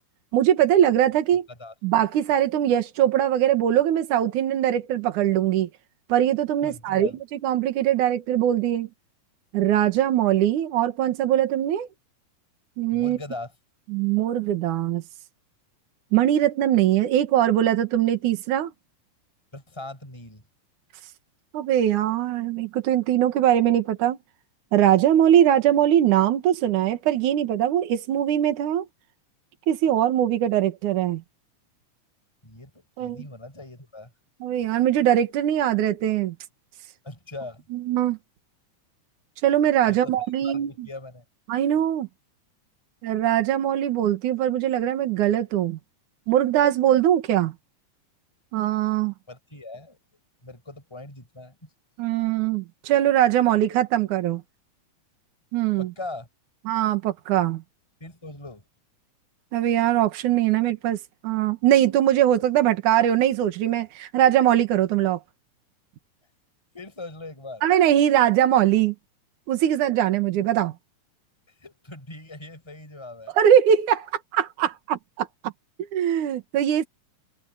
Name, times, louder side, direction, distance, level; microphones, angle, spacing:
voice 1, 0.3-1.5 1.8-5.7 6.1-7.1 7.4-8.9 9.5-11.9 12.8-13.2 13.9-15.0 16.1-18.7 21.5-24.2 24.7-28.8 29.7-31.2 33.0-33.3 34.4-36.3 37.7-38.2 39.4-40.7 41.5-42.1 43.0-45.8 46.3-47.5 48.5-49.1 52.0-54.4 55.5-55.9 56.7-57.6 59.5-65.2 67.6-68.9 69.5-70.7 73.4-74.1 74.3-75.5 75.9-76.9, right 11 dB, 75° right, 2.9 m, -21 dB
voice 2, 6.6-7.2 12.9-13.5 19.5-20.4 32.4-34.1 37.0-37.7 39.9-40.1 40.4-41.2 49.3-50.0 50.4-51.7 55.8-56.3 58.0-58.6 66.7-67.6 71.5-73.4, left 2 dB, 10° left, 6.4 m, -40 dB
omnidirectional pair, 3.6 m